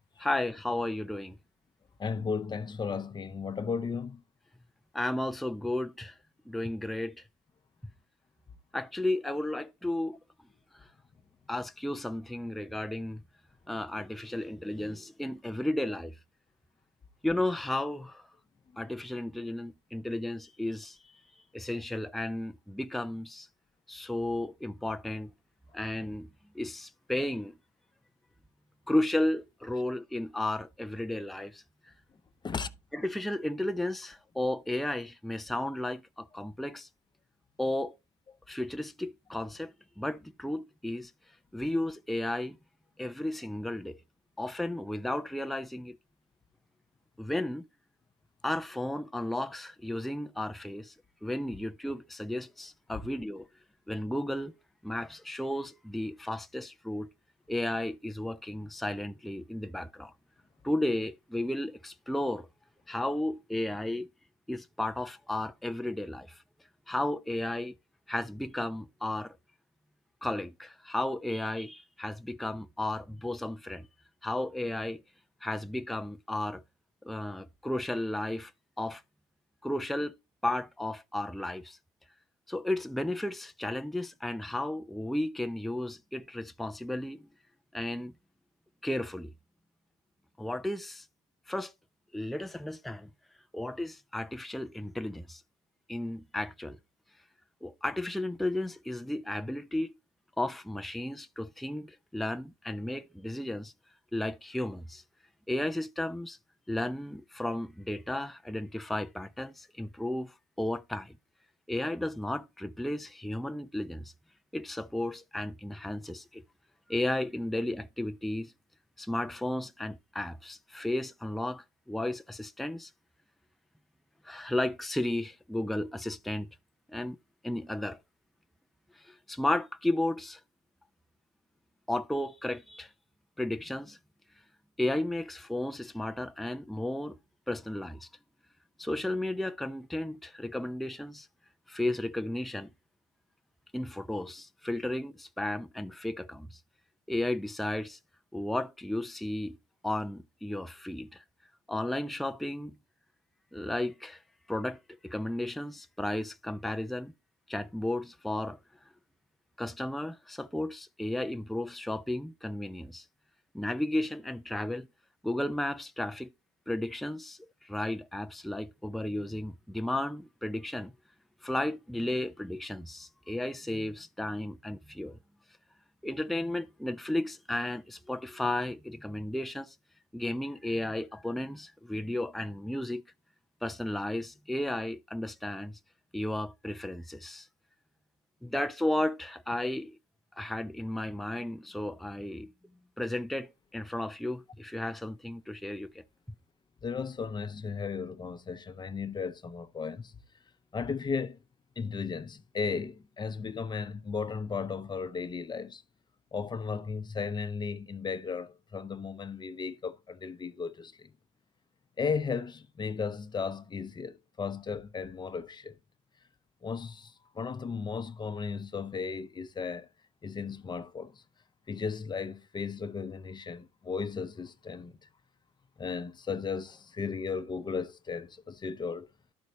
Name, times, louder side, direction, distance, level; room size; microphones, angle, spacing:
voice 1, 0.2-1.4 4.9-6.1 6.5-7.2 8.7-10.2 10.7-10.9 11.5-13.2 13.7-16.1 17.2-18.3 18.8-21.0 21.5-23.5 23.9-25.3 25.7-26.3 26.5-27.5 28.9-31.6 32.9-36.9 37.6-37.9 38.5-41.1 41.5-42.6 43.0-44.0 44.4-46.0 47.2-47.7 48.4-50.9 51.2-53.5 53.9-54.5 54.8-57.1 57.5-60.1 60.6-62.5 62.9-64.1 64.5-66.4 66.9-67.7 68.1-69.4 70.2-73.9 74.2-75.0 75.4-76.6 77.0-78.5 78.8-79.0 79.6-80.1 80.4-81.8 82.5-87.3 87.7-88.1 88.8-89.3 90.4-91.1 91.5-91.7 92.1-93.1 93.5-95.4 95.9-96.8 97.6-99.9 100.4-103.7 104.1-105.0 105.5-106.4 106.7-111.1 111.7-114.1 114.5-116.4 116.9-118.5 119.0-122.9 124.2-126.5 126.9-127.2 127.4-128.0 129.0-130.4 131.9-132.9 133.4-134.0 134.8-137.2 137.5-138.1 138.8-141.3 141.7-142.7 143.7-146.6 147.1-148.0 148.3-149.6 149.8-151.2 151.7-152.8 153.5-154.2 154.5-157.1 157.5-158.6 159.6-163.1 163.5-164.9 165.2-166.3 166.7-170.9 171.4-175.2 176.0-179.8 180.1-183.0 183.6-185.8 186.1-187.5 188.4-190.0 190.4-192.5 193.0-196.0, left 1 dB, ahead, 0.6 m, -33 dB
voice 2, 2.0-4.2 32.4-32.7 196.8-200.2 200.7-201.4 201.8-205.8 206.3-211.1 212.0-215.8 216.6-219.9 220.2-221.1 221.7-224.9 225.8-229.1, left 5 dB, 30° left, 0.9 m, -35 dB
12.0 x 4.1 x 3.8 m
hypercardioid pair, 65°, 16 cm